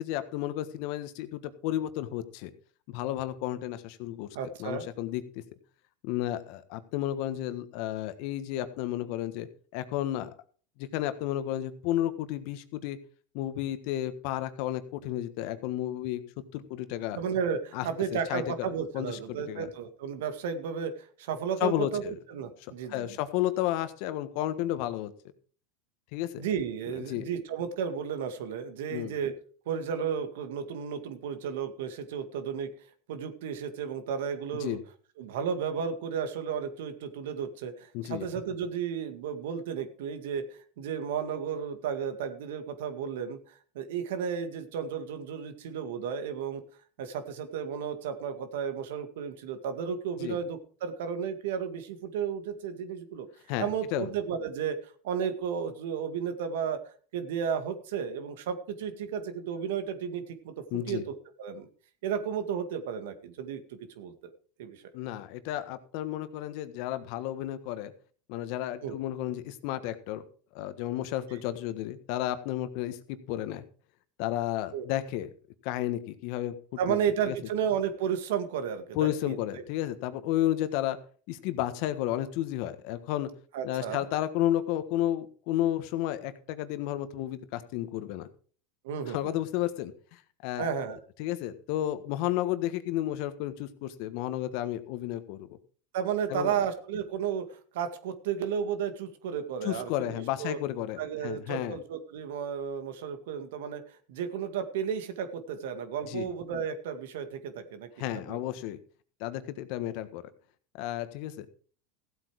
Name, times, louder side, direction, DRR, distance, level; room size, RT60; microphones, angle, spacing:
voice 1, 0.0-2.5 2.9-4.3 4.6-5.2 6.0-10.3 10.8-13.0 13.3-16.2 16.5-17.2 17.7-17.9 18.1-18.7 18.9-19.7 21.6-22.1 22.9-25.1 26.1-26.4 27.0-27.2 28.9-29.1 34.6-34.8 37.9-38.3 50.2-50.4 53.5-54.1 60.7-61.0 64.9-67.9 68.3-70.2 70.5-73.6 74.2-75.3 75.6-76.5 76.9-77.0 77.3-77.4 78.9-81.0 81.3-83.3 83.6-88.3 89.1-89.9 90.4-90.7 91.2-95.6 96.3-96.6 99.6-101.8 106.1-106.3 108.0-108.8 109.2-110.2 110.7-111.5, left 13 dB, 65° left, 12 dB, 1.4 m, -32 dB
voice 2, 4.3-4.9 17.2-23.2 26.4-29.3 29.7-32.7 33.1-34.8 35.2-46.6 47.0-53.3 53.6-56.8 57.1-61.7 62.0-64.1 64.6-64.8 68.8-68.9 74.7-74.8 76.8-79.4 83.5-84.1 88.8-89.4 90.6-91.0 95.9-97.5 97.7-100.6 101.0-103.8 104.1-108.4, right 7 dB, 75° right, 9 dB, 1.9 m, -33 dB
15.5 x 8.2 x 4.8 m, 0.43 s
hypercardioid pair, 105°, 0 cm